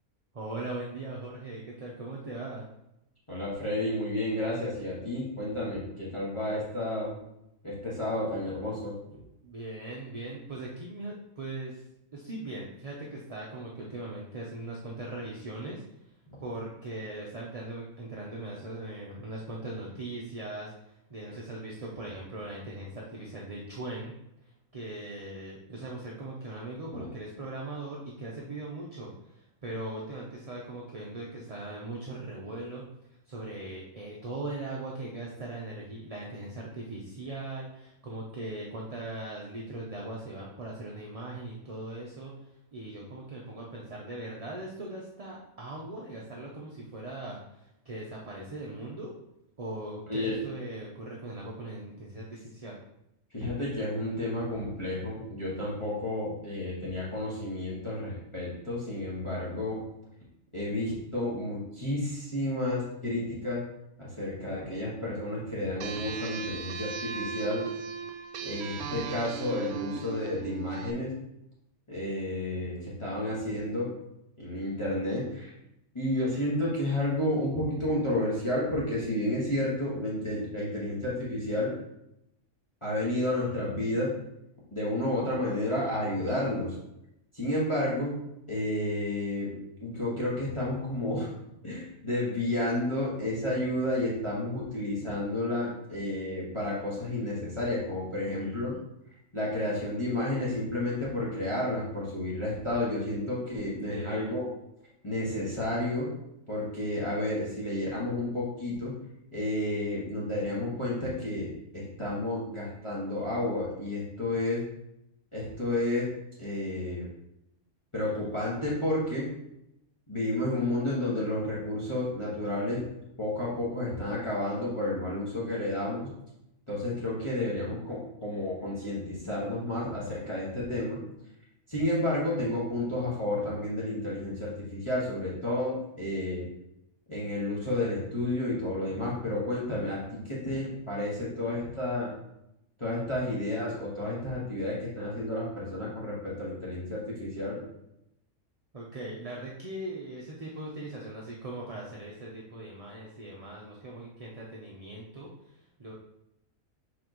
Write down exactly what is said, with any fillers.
Hola, buen día, Jorge. ¿Qué tal? ¿Cómo te va? Hola Freddy, muy bien, gracias. Y a ti, cuéntame, ¿qué tal va esta, este sábado tan hermoso? Bien, bien. Pues aquí, mira, pues estoy bien. Fíjate que estaba como que últimamente haciendo unas cuantas revisiones porque estaba enterando- enterándome de esas, eh, unas cuantas noticias, de no sé si has visto, por ejemplo, la inteligencia artificial de Chuen, que yo sabemos ser como que un amigo porque él es programador y que le ha servido mucho, pero últimamente estaba como que viendo de que está mucho revuelo sobre eh, todo el agua que gasta la energía, la inteligencia artificial, como que cuántos litros de agua se van por hacer una imagen y todo eso. Y yo como que me pongo a pensar, ¿de verdad esto gasta agua y gastarlo como si fuera que desaparece del mundo? ¿O qué crees Oye, tú que ocurre con el agua con la inteligencia artificial? fíjate que es un tema complejo. Yo tampoco eh, tenía conocimiento al respecto. Sin embargo, he visto muchísimas críticas acerca de aquellas personas que le dan un uso a la inteligencia artificial. En este caso, el uso de, de imágenes eh, que estaban haciendo en internet. Y yo siento que es algo un poquito controversial porque si bien es cierto, la, inte- la inteligencia artificial ha venido a nuestras vidas de una u otra manera a ayudarnos. Sin embargo, eh, yo creo que estamos como desviando esa ayuda y estamos utilizándola eh, para cosas innecesarias, como por ejemplo la creación de imágenes simplemente por crearlas, por subirla a estado. Yo siento que no es Sí. algo necesario porque, a ver, si leyéramos un poquito, eh, nos daríamos cuenta que estamos gastando agua y esto es, esto es eh, preocupante porque vivimos en un mundo en donde los recursos naturales poco a poco están acabando por el mal uso que le damos. Entonces creo que deberíamos co- como concientizarnos más acerca de este tema. Sin embargo, tengo puntos a favor también de la inteligencia artificial, sobre todo eh, en el uso del estudio y todo lo demás. Pero cuéntame, ¿a ti qué te parece toda esta, todas estas ideas o todas estas actividades que están haciendo las personas con respecto a la inteligencia artificial? Ok, la verdad que ese tipo de utilización así como para hacer este tipo de imágenes y demás, más que como que entretenimiento, lo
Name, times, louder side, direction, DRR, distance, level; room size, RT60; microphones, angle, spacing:
voice 1, 0.3-2.7 9.4-11.8 12.1-15.8 16.4-24.1 24.4-32.8 33.3-42.3 42.7-49.1 49.6-52.8 83.2-83.8 91.2-91.4 98.1-98.8 103.9-104.3 148.7-155.9, right 2 dB, 35° right, -3 dB, 0.6 m, -40 dB
voice 2, 3.3-7.1 7.6-8.9 26.9-27.1 50.1-50.4 53.3-59.8 60.5-63.6 64.0-67.6 68.4-71.1 71.9-73.9 74.4-75.5 75.9-81.7 82.8-84.1 84.7-86.7 87.3-88.2 88.5-91.3 91.6-98.7 99.3-104.4 105.0-106.1 106.5-108.9 109.3-114.6 115.3-116.1 116.4-117.1 117.9-119.3 120.1-122.8 123.2-126.1 126.7-131.0 131.7-136.5 137.1-142.1 142.8-147.6, left 1 dB, 20° left, -6 dB, 1.4 m, -31 dB
sound 1, 65.8-70.9, right 5 dB, 80° right, 1.1 m, -37 dB
7.4 x 4.2 x 3.0 m, 0.83 s
omnidirectional pair, 1.5 m